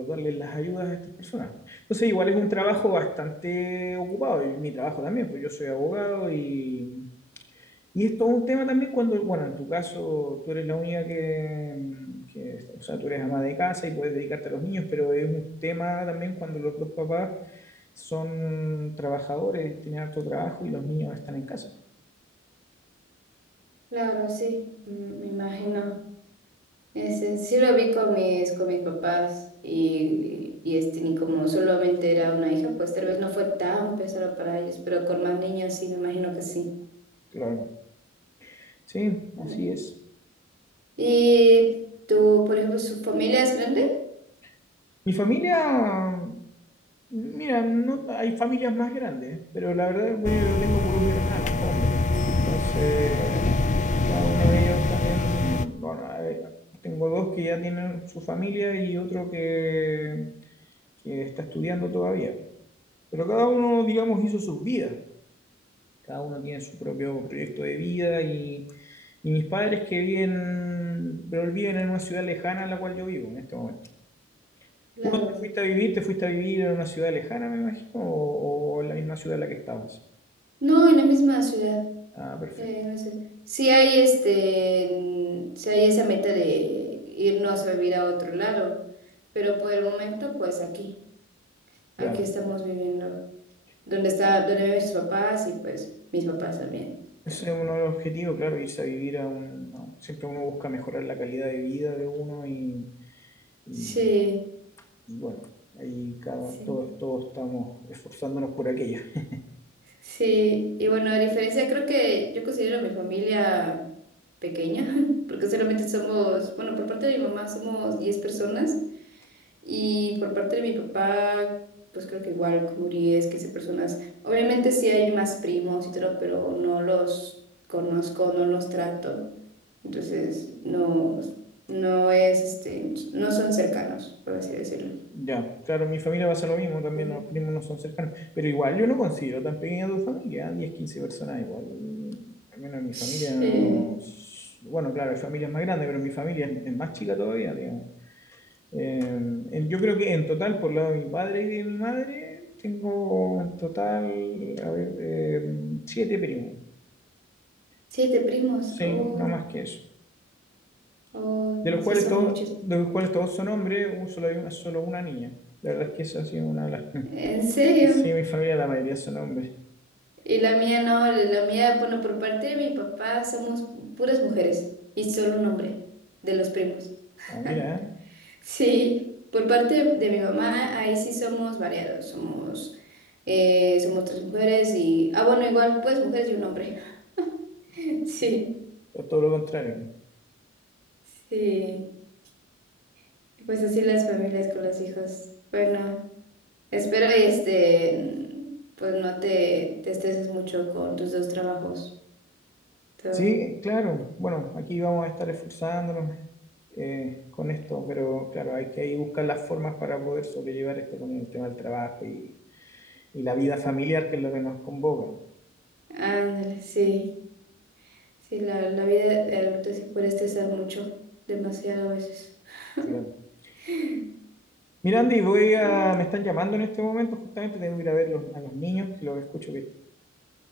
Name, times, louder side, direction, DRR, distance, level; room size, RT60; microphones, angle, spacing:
voice 1, 0.0-7.1 7.5-21.6 37.3-37.7 38.4-39.9 45.1-46.4 47.1-53.5 54.1-56.5 56.8-60.3 61.0-62.4 63.1-65.0 66.1-73.7 75.0-80.0 82.2-82.7 92.0-92.3 97.3-102.9 103.2-103.3 103.7-104.1 105.1-105.5 105.7-109.4 135.1-147.9 148.2-148.4 148.7-156.6 158.7-159.8 161.6-165.4 165.6-167.1 168.0-169.5 177.3-177.9 188.9-189.9 203.1-206.1 206.7-212.3 212.6-215.2 222.9-223.1 223.4-223.8 224.8-229.7, equal, 15° left, 5 dB, 1.4 m, -28 dB
voice 2, 23.9-26.0 26.9-29.3 29.6-36.7 39.4-39.6 41.0-41.8 42.1-43.9 75.0-75.4 80.6-81.9 82.6-83.2 83.5-88.7 89.4-90.9 92.0-93.2 93.9-95.8 96.1-96.9 97.3-97.4 103.8-104.4 106.6-106.7 110.1-113.8 114.4-118.8 119.7-121.5 121.9-124.0 124.2-127.3 127.7-129.3 129.8-131.3 131.7-134.9 137.0-137.2 142.9-143.9 157.9-159.3 161.1-162.5 167.1-168.1 170.3-174.6 175.0-175.7 176.2-176.9 177.2-177.6 178.5-179.0 179.3-182.7 183.3-186.9 187.2-187.3 187.7-188.6 191.3-191.9 193.5-195.2 195.5-196.0 196.7-198.5 198.8-201.9 203.0-203.3 215.9-217.1 218.3-220.9 221.3-222.9 223.6-224.1 225.6-225.8, right 1 dB, 55° right, 5 dB, 3.8 m, -24 dB
sound 1, 50.2-55.7, left 2 dB, 40° left, 0.7 m, -24 dB
18.5 x 15.0 x 5.2 m, 0.71 s
head